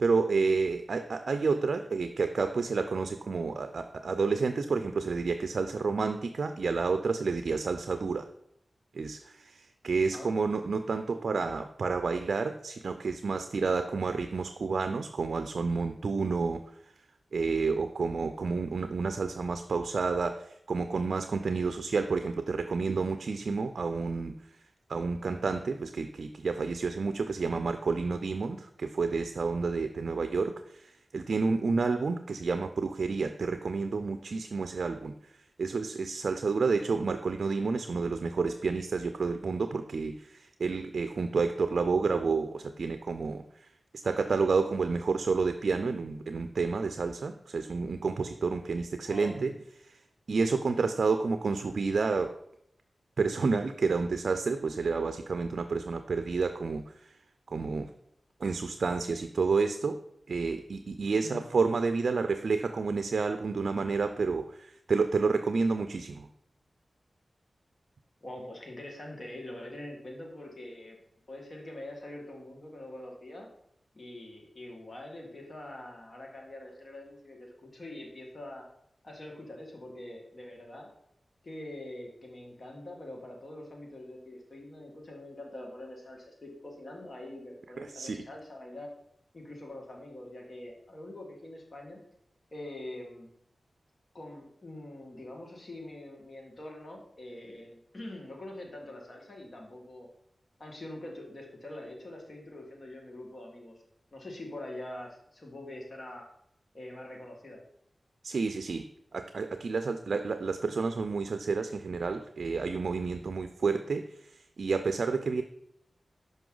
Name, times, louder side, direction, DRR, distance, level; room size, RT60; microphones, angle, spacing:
voice 1, 0.0-8.3 8.9-16.6 17.3-24.3 24.9-35.1 35.6-43.7 44.0-49.5 49.9-50.0 50.3-52.4 53.2-56.8 57.5-57.9 58.4-60.0 60.3-66.3 87.8-88.2 108.2-108.9 109.1-114.1 114.6-115.4, right 4 dB, 75° right, 8 dB, 0.4 m, -30 dB
voice 2, 10.1-10.5 49.0-49.4 61.2-61.5 68.2-71.0 71.3-73.5 73.9-78.7 79.0-80.9 81.4-88.9 89.3-92.0 92.5-93.3 94.1-100.1 100.6-103.7 104.1-106.3 106.7-107.6, left 1 dB, 55° left, 0 dB, 1.7 m, -44 dB
5.9 x 5.3 x 3.8 m, 0.73 s
cardioid pair, 40°, 0 cm